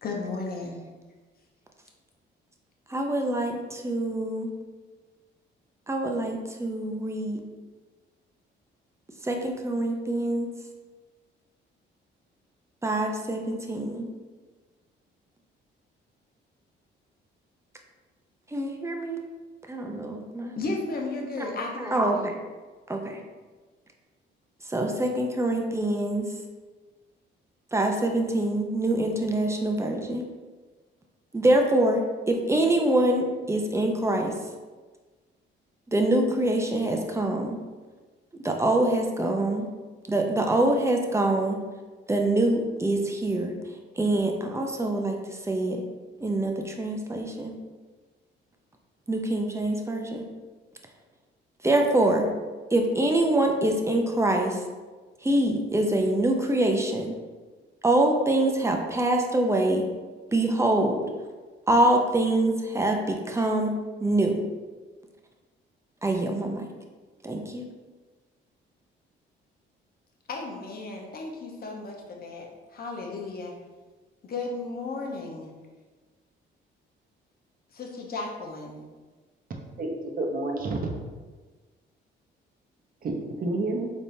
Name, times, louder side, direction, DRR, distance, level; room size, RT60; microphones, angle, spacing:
voice 1, 0.0-0.8 20.6-22.3 70.3-72.5 72.7-73.6 74.2-75.5 77.7-78.8, left 3 dB, 50° left, 0 dB, 0.8 m, -34 dB
voice 2, 2.9-4.5 5.9-7.4 9.2-10.5 12.8-14.1 18.5-19.2 19.7-20.6 21.4-21.5 21.8-22.4 22.9-23.2 24.7-26.2 27.7-30.2 31.3-32.0 32.3-34.3 35.9-37.6 38.4-39.7 40.1-41.6 42.1-43.5 44.0-45.8 46.2-47.5 49.1-50.2 51.6-52.3 52.7-54.6 55.2-57.1 57.8-59.8 60.3-61.0 61.7-63.7 64.0-64.3 66.0-66.6 67.2-67.6, right 1 dB, 15° right, 2 dB, 0.5 m, -25 dB
voice 3, 79.8-80.9 83.0-83.9, right 2 dB, 45° right, 2 dB, 0.8 m, -29 dB
4.1 x 3.5 x 2.6 m, 1.3 s
cardioid pair, 90°, 20 cm